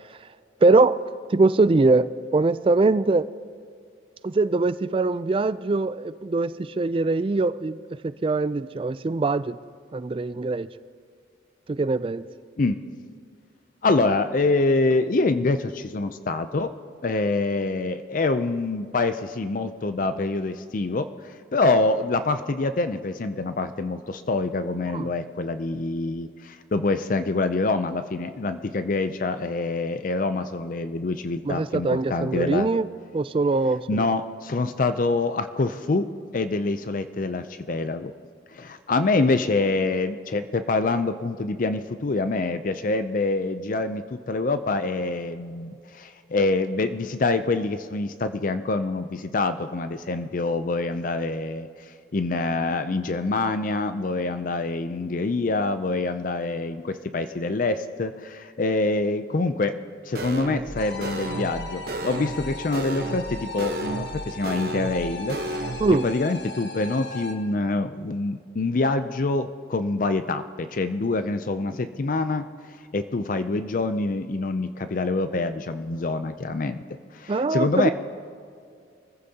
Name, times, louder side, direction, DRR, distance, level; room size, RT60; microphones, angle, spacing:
voice 1, 0.6-1.0 1.3-3.3 4.2-9.6 9.9-10.7 11.7-12.3 24.9-25.1 31.4-32.9 33.1-34.0 65.8-66.1 77.3-77.9, right 3 dB, 30° right, 15 dB, 0.3 m, -22 dB
voice 2, 13.8-16.7 17.0-21.1 21.5-32.7 33.9-38.1 38.5-51.7 52.1-59.8 60.1-65.4 66.0-72.5 72.9-76.8 77.1-77.9, left 3 dB, 45° left, 10 dB, 0.5 m, -25 dB
sound 1, 60.1-60.7 61.0-61.6 61.9-62.4 62.7-63.3 63.6-64.1 64.4-65.0 65.3-65.8, right 2 dB, 55° right, 1.0 m, -32 dB
sound 2, 60.8-67.3, left 2 dB, 65° left, 1.3 m, -37 dB
24.5 x 15.0 x 2.8 m, 2.3 s
head